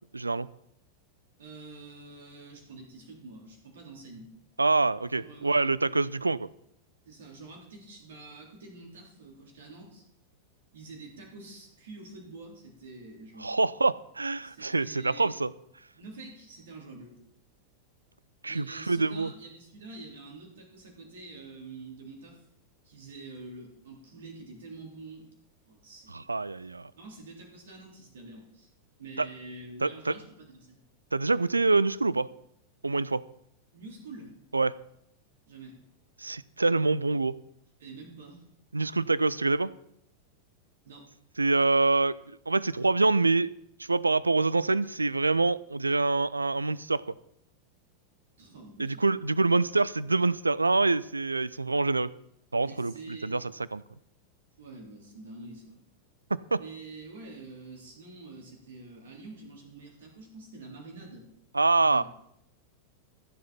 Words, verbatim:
généralement? Euh, je prends des petits trucs, moi. Je prends pas d'enseigne. Ah, ok. Genre, Ouais, euh, le tacos du coin, quoi. c'est ça. Genre, à côté de, bah, à côté de mon taf, euh, quand j'étais à Nantes, ils faisaient des tacos cuits au feu de bois. C'était genre. Oh, c'est c'est de la frappe, C'était. ça. No fake, c'était injouable. Il y Que avait feu de celui-là, il y bois. avait celui-là, il y avait un autre tacos à côté euh, de mon taf qui faisait euh, le- un poulet qui était tellement bon. Oh, c'est. Aïe, aïe, aïe. Non, ces deux tacos-là, non, c'était aberrant. T'as Mais, mais en t'as- vrai, je t'as- prends pas des recettes. t'as déjà goûté euh, New School ou pas? Au moins une fois. New School? Ouais. Jamais. C'est tellement bon, gros. Je connais même pas. New School tacos, tu connais pas? Non. C'est euh... En fait, c'est trois viandes, mais tu vois, par rapport aux autres enseignes, c'est vraiment, on dirait un, un, un monster, quoi. Oh, Et du coup, le- du coup, le monster, c'est deux monsters. Non, ouais, c'est, euh, ils sont vraiment généreux. Par mais contre, le couplet c'est. c'est cinquante, quoi. Ouais, bah, c'est une dinguerie ça. Mais ouais, euh, sinon, euh, c'était euh, à Lyon que j'ai mangé mon meilleur taco, je pense que c'était la marinade. Ah!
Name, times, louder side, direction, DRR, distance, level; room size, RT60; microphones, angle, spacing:
voice 1, 0.1-0.5 4.6-6.5 13.4-15.5 18.4-19.3 26.1-26.9 29.2-29.3 29.8-30.1 31.1-32.3 32.8-33.2 34.5-34.7 36.2-37.4 38.7-39.7 41.4-43.5 43.8-47.0 48.8-52.1 52.5-53.8 56.5-56.6 61.5-62.0, right 3 dB, 80° right, 20 dB, 0.3 m, -26 dB
voice 2, 1.4-4.3 5.2-5.7 7.0-10.0 10.7-13.5 14.4-15.3 16.0-17.1 18.5-22.4 22.8-25.2 25.7-26.4 27.0-28.7 29.0-30.8 33.7-34.3 35.5-35.8 37.8-38.4 40.8-41.1 48.4-49.1 52.7-53.4 54.6-55.8 56.6-61.3 61.9-62.0, right 3 dB, 60° right, 0 dB, 3.4 m, -47 dB
15.0 x 7.7 x 4.1 m, 0.76 s
figure-of-eight pair, 90°, 0 cm